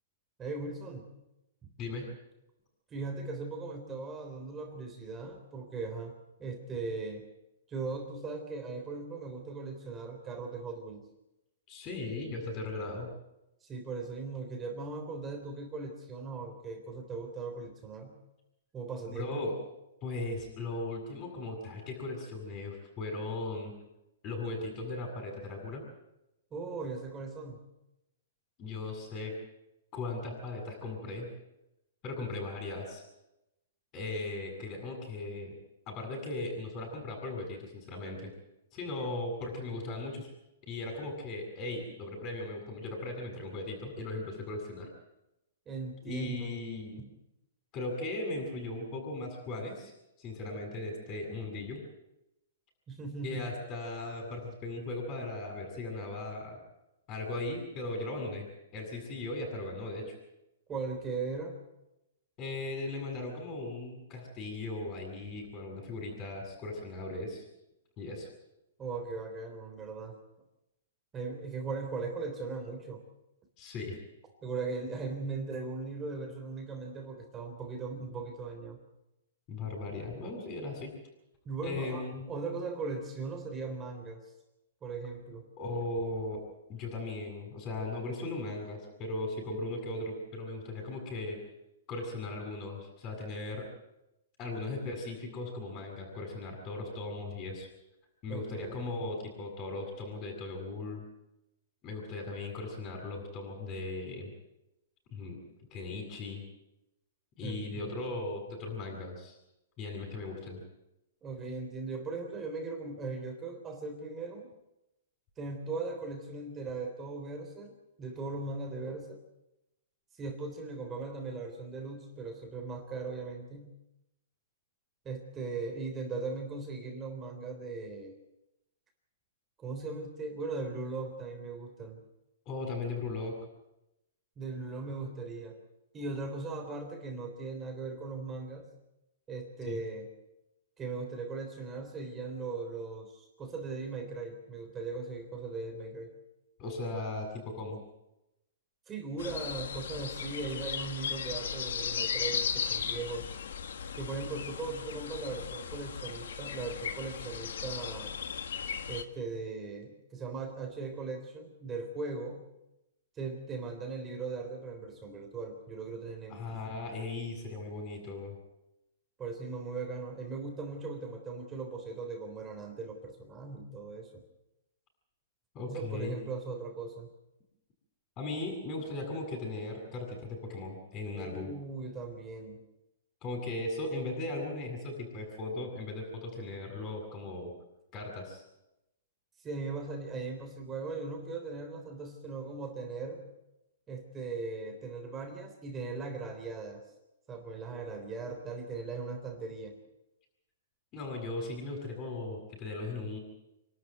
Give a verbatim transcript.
Hey Wilson, Dime. fíjate que hace poco me estaba dando la curiosidad porque, ajá, este, yo, tú sabes que a mí, por ejemplo, me gusta coleccionar carros de Hot Wheels. Sí, yo hasta te regalado. Sí, por eso mismo quería más o menos preguntarte tú qué coleccionas o qué cosas te gusta coleccionar como pasatiempo. Bro, pues lo último como tal que coleccioné fueron los juguetitos de la pared de Drácula. Oh, ya sé cuáles son. Yo sé cuántas paletas compré, pero compré varias. Eh, quería como que, aparte que no solo las compraba por los juguetitos, sinceramente, sino porque me gustaban muchos. Y era como que, hey, doble premio, me gusta mucho la pared, me trae un juguetito y los empecé a coleccionar. Entiendo. Y creo que me influyó un poco más Juárez, sinceramente, en este mundillo, que hasta participé en un juego para ver si ganaba algo ahí, pero yo lo abandoné. Él sí siguió y hasta lo ganó, de hecho. ¿Cuál que era? Eh, le mandaron como un castillo ahí con algunas figuritas coleccionables y eso. Oh, qué bacano, en verdad. Hay- Es que Juárez, Juárez colecciona mucho. Sí. Recuerda que él- él me entregó un libro de versos únicamente porque estaba un poquito, un poquito dañado. Barbaridad. Bueno, sí, era así. Yo, por ejemplo, ah, Em, otra cosa que colecciono serían mangas, por ejemplo. O yo también, o sea, no colecciono mangas, pero sí compro uno que otro, pero me gustaría como que coleccionar algunos, o sea, tener algunos específicos como mangas, coleccionar todos los tomos y eso. Me Ok. gustaría como tipo todos los tomos de Tokyo Ghoul, me gustaría también coleccionar los tomos de mm, Kenichi y de En- otro, de otros mangas y animes que me gusten. ok, entiendo. Yo, por ejemplo, yo me quiero, com- eh, yo quiero hacer primero, tener toda la colección entera de todo Berserk, de todos los mangas de Berserk. Si es posible, comprarme también la versión deluxe, pero siempre es más caro, obviamente. Este, y intentar también conseguir los mangas de, ¿cómo se llama este? Bueno, de Blue Lock también me gustan. O también de Blue Lock. Del Blue me gustaría. Y otra cosa aparte que no tiene nada que ver con los mangas, Sí. este, que me gustaría coleccionar serían los, los cosas de Devil May Cry. Me gustaría conseguir cosas de Devil May Cry. O sea, tipo como. Figuras, cosas así, hay algunos libros de arte de Devil May Cry que son viejos. Que por ejemplo, tú cuando tú te compras la versión coleccionista, la versión coleccionista este de, que se llama H D Collection del juego, te, te mandan el libro de arte pero en versión virtual. Yo lo quiero tener en físico. Ah, ey, sería muy bonito. Por eso mismo es muy bacano. A mí me gusta mucho porque te muestra mucho los bocetos de cómo eran antes los personajes y todo eso. Ok. Eso, por ejemplo, es otra cosa. A mí me gustaría como que tener cartitas de Pokémon en un álbum. Uh, yo también. Como que eso, en vez de álbumes, esos tipos de fotos, en vez de fotos tenerlos como cartas. Sí, a mí me pasaría, a mí me pasa igual. Bueno, yo no quiero tenerlas tantas, sino como tener, este, tener varias y tenerlas gradeadas. O sea, ponerlas a gradear, tal, y tenerlas en una estantería. No, yo sí que me gustaría como que tenerlos en un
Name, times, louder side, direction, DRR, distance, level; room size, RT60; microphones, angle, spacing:
voice 1, 0.4-1.1 1.6-1.7 2.9-6.1 6.4-7.3 7.7-11.1 13.6-18.2 18.7-19.5 26.5-27.6 45.7-46.6 52.9-53.6 60.7-61.6 68.8-70.2 71.1-73.0 74.4-78.8 79.9-80.0 81.5-84.2 84.8-85.5 98.3-98.9 107.4-108.1 111.2-114.5 115.4-119.2 120.2-123.7 125.1-128.1 129.6-132.0 134.4-135.6 135.9-138.7 139.3-140.1 140.8-146.1 148.9-153.4 154.0-158.1 158.9-162.4 163.2-166.6 169.2-174.2 175.7-177.1 181.1-182.6 189.4-193.2 193.9-196.8 197.3-199.8, right 4 dB, 15° right, 3 dB, 3.4 m, -39 dB
voice 2, 1.8-2.1 11.7-13.1 19.1-19.6 20.0-23.7 24.2-25.8 28.6-29.3 29.9-31.3 32.0-33.0 33.9-35.5 35.9-38.3 38.7-40.3 40.7-44.9 46.0-47.1 47.7-49.9 50.2-51.8 53.2-56.6 57.1-58.5 58.7-60.1 62.4-67.5 68.0-68.3 73.6-74.0 79.5-81.0 81.6-82.3 85.6-91.4 91.9-93.7 94.4-97.7 98.2-101.0 101.8-104.3 105.1-105.4 105.7-106.4 107.4-109.4 109.8-110.6 132.5-133.4 139.7-139.8 146.6-147.8 166.3-168.4 175.5-176.2 178.2-181.5 183.2-187.5 187.9-188.4 200.9-203.2, left 2 dB, 30° left, 1 dB, 7.6 m, -37 dB
sound 1, 149.2-159.0, left 7 dB, 80° left, 1.6 m, -36 dB
26.0 x 12.5 x 9.4 m, 0.92 s
hypercardioid pair, 155°, 0 cm